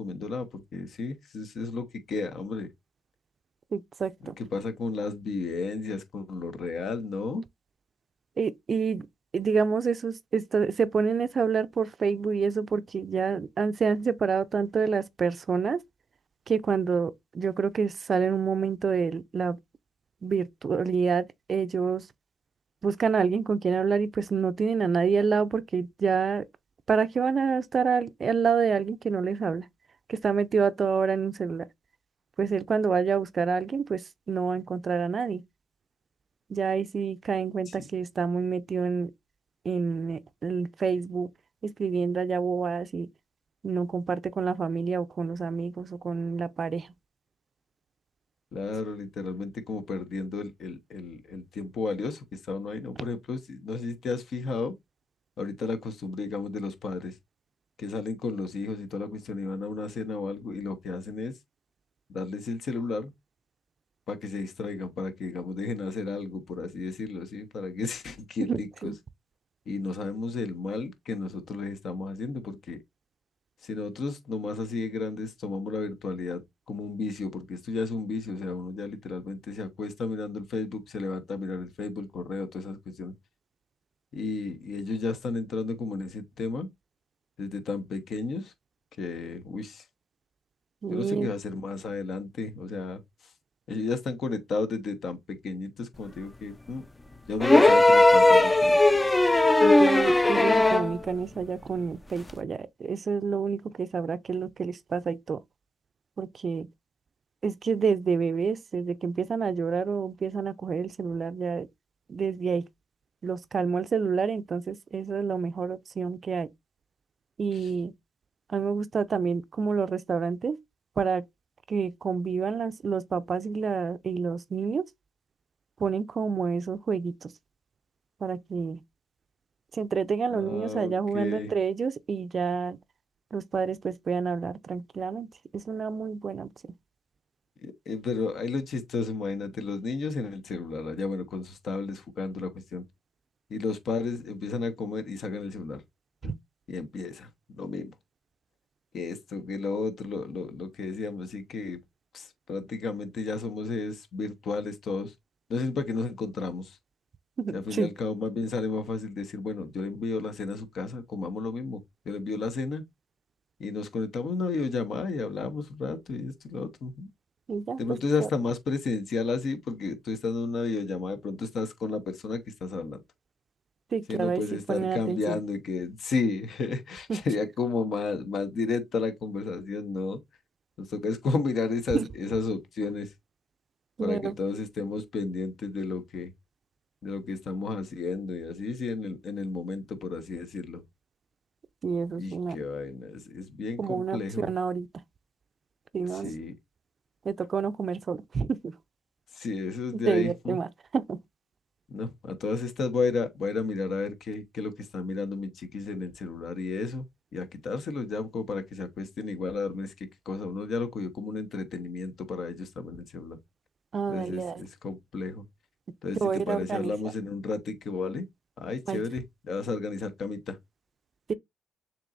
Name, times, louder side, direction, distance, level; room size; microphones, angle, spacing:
voice 1, 0.0-2.7 4.4-7.4 37.7-37.8 48.5-54.7 55.4-57.1 57.8-61.3 62.1-63.1 64.1-68.9 69.7-72.8 73.6-76.4 76.7-83.1 84.1-86.7 87.4-88.5 89.0-89.8 90.9-93.0 93.7-96.8 97.3-98.8 117.5-117.7 130.3-131.5 137.6-142.8 143.5-145.8 146.2-146.3 146.7-147.3 147.6-147.9 148.9-151.8 152.1-155.1 155.5-156.8 157.5-161.8 162.1-162.8 163.6-167.1 167.8-173.0 174.1-180.2 180.8-183.1 184.0-186.3 187.0-190.8 192.2-194.5 196.1-196.5 199.3-200.6 201.9-207.1 207.3-213.4 214.1-215.4 216.0-218.3 218.6-220.6, left 4 dB, 60° left, 0.9 m, -33 dB
voice 2, 3.7-4.4 8.4-9.1 9.3-15.8 16.5-19.6 20.2-22.0 22.8-26.4 26.9-29.7 30.1-31.7 32.4-34.0 34.3-35.4 36.5-39.1 39.6-41.3 41.6-43.1 43.6-46.9 68.5-68.9 90.8-91.3 99.6-105.4 106.2-106.7 107.4-111.7 112.1-112.6 113.2-116.5 117.4-117.9 118.5-120.6 121.0-121.2 121.7-124.8 125.8-127.3 128.2-128.8 129.7-132.8 133.3-135.3 135.5-136.5 146.2-146.3 157.4-157.9 167.5-168.3 173.9-175.4 177.1-177.2 181.9-182.0 184.0-184.3 191.8-192.6 193.8-194.9 195.9-196.3 197.3-198.7 199.9-200.7 200.9-201.2 213.9-214.6 216.2-216.9 218.9-219.0 221.3-221.4, right 5 dB, 45° right, 0.4 m, -28 dB
sound 1, 97.4-101.0 102.3-102.4, left 2 dB, 15° left, 0.4 m, -18 dB
6.8 x 3.0 x 2.5 m
cardioid pair, 90°, 0 cm